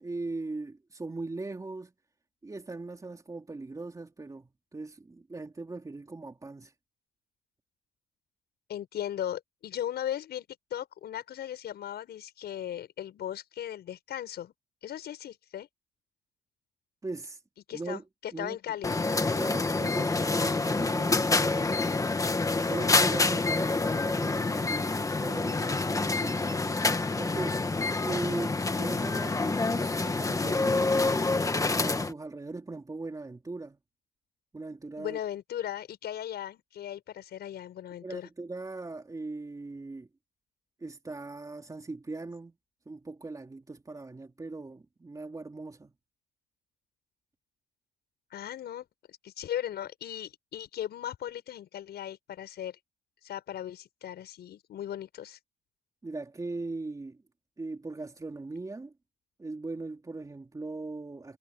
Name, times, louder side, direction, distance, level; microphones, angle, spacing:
voice 1, 0.0-1.9 2.4-6.7 17.0-17.4 17.7-18.0 18.3-18.6 18.9-19.0 19.3-21.7 22.7-26.8 27.2-27.7 28.0-31.2 31.7-33.8 34.5-35.2 38.0-40.1 40.8-42.6 42.9-45.9 56.0-57.2 57.6-58.9 59.4-61.4, right 3 dB, 20° right, 3.6 m, -39 dB
voice 2, 8.7-10.4 10.7-14.5 14.8-15.7 17.7-18.9 35.0-38.3 48.3-52.8 53.2-55.4, left 11 dB, 65° left, 6.7 m, -37 dB
sound 1, 18.8-32.1, left 3 dB, 20° left, 1.6 m, -27 dB
cardioid pair, 95°, 18 cm